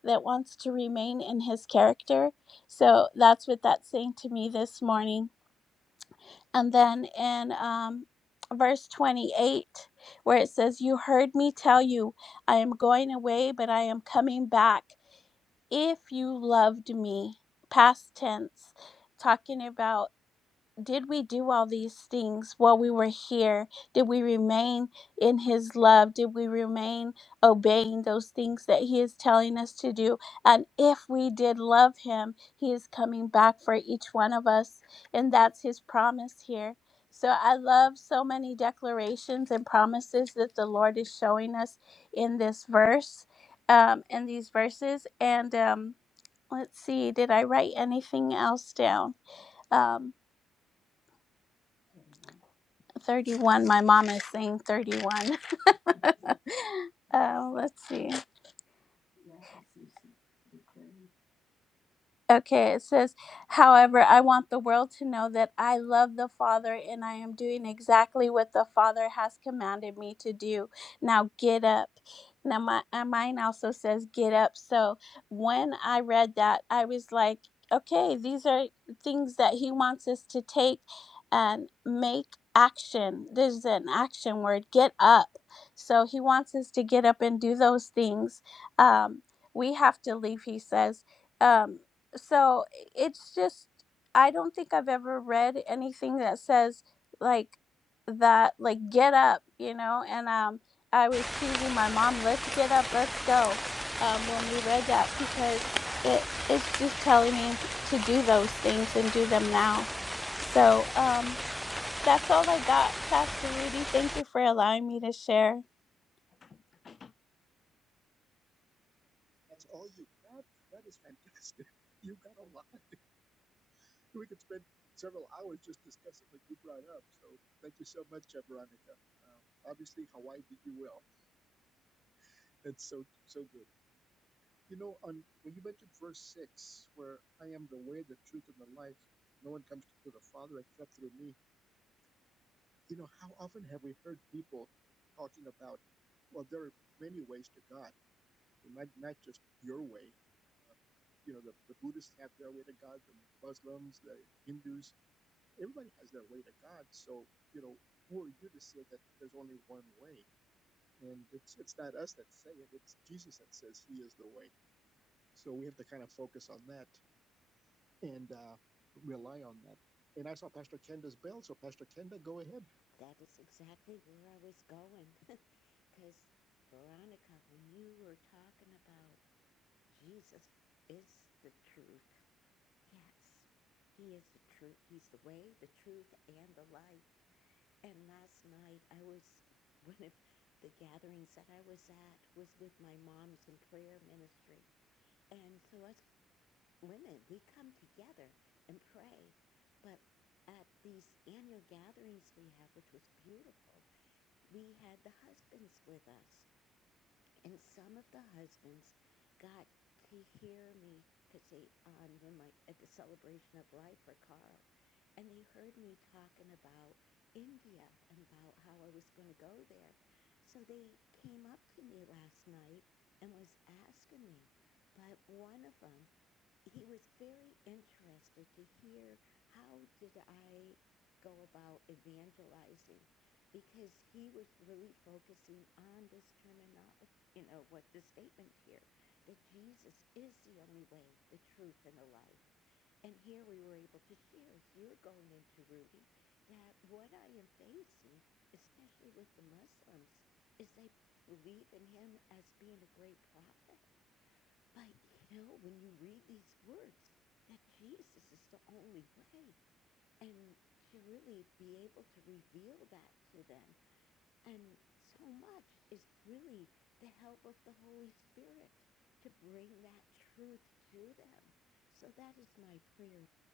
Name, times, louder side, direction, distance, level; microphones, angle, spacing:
voice 1, 0.0-2.3 2.8-5.3 6.3-8.0 8.5-14.8 15.7-17.3 17.7-18.5 18.8-18.9 19.2-20.1 20.8-27.1 27.4-32.3 32.6-36.7 37.2-41.7 42.1-43.2 43.7-45.9 46.5-50.1 53.1-58.2 59.4-59.5 60.8-60.9 62.3-75.0 75.3-77.4 77.7-78.7 79.0-81.1 81.3-82.2 82.5-85.3 85.5-89.2 89.5-90.9 91.4-91.8 92.3-93.5 94.1-96.7 97.2-97.5 98.1-100.6 100.9-103.6 104.0-105.6 106.0-106.2 106.5-107.6 107.9-109.9 110.5-111.4 112.0-115.6 116.9-117.0, left 6 dB, 40° left, 0.4 m, -26 dB
sound 1, 101.1-114.2, equal, ahead, 1.0 m, -36 dB
voice 2, 119.5-120.4 120.7-121.7 122.0-122.8 123.8-124.6 125.0-129.0 129.2-131.0 132.2-133.7 134.7-139.0 139.4-141.3 142.9-144.7 145.2-145.8 146.3-146.7 147.0-147.9 148.6-150.1 150.7-150.8 151.3-151.5 151.8-154.9 155.6-157.3 157.5-157.8 158.1-160.2 161.0-162.7 163.1-164.5 165.4-166.9 168.0-168.6 168.9-169.8 170.2-172.7, right 3 dB, 25° right, 2.6 m, -51 dB
voice 3, 172.9-176.3 176.7-179.2 179.9-180.6 180.9-182.2 182.9-187.0 187.3-189.5 189.8-194.7 194.9-196.2 196.8-200.1 200.5-204.2 204.5-206.5 207.4-226.1 226.7-230.8 231.2-236.9 237.3-248.2 248.5-250.2 250.6-250.9 251.3-253.9 254.1-257.2 257.5-259.6 259.8-264.2 264.4-273.3, left 17 dB, 80° left, 2.9 m, -60 dB
supercardioid pair, 80°, 0 cm